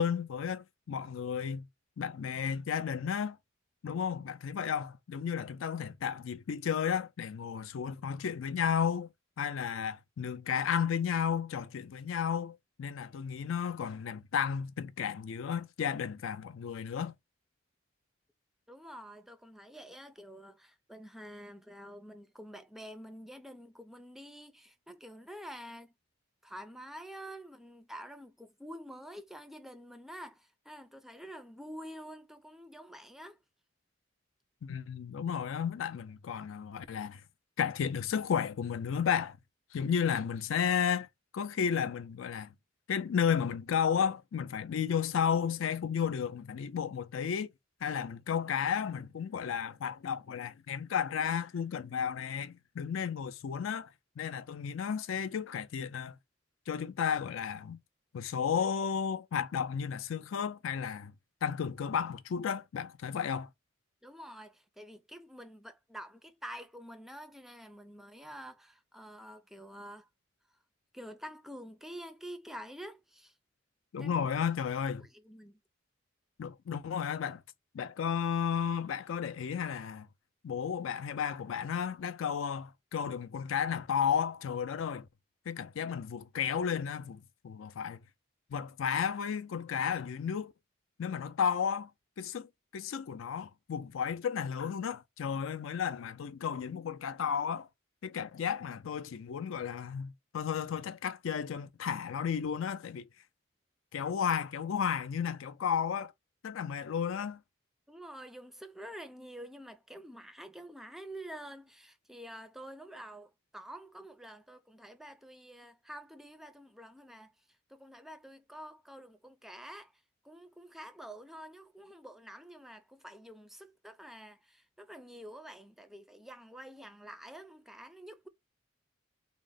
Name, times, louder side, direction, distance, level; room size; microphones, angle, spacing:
voice 1, 0.0-1.7 2.0-3.4 3.8-9.1 9.4-17.1 34.6-37.2 37.6-39.4 39.7-41.1 41.3-42.5 42.9-47.5 47.8-53.9 54.2-56.1 56.7-57.8 58.1-61.1 61.4-63.5 73.9-75.1 76.4-77.4 77.7-80.1 80.4-85.1 85.5-88.0 88.5-90.5 91.0-91.9 92.2-97.7 98.0-103.1 103.9-106.1 106.4-107.4, left 7 dB, 80° left, 0.4 m, -33 dB
voice 2, 18.7-25.9 26.4-33.4 64.0-70.1 70.9-73.4 74.0-74.2 75.0-75.6 107.9-128.3, equal, ahead, 0.4 m, -48 dB
3.6 x 2.0 x 3.7 m
head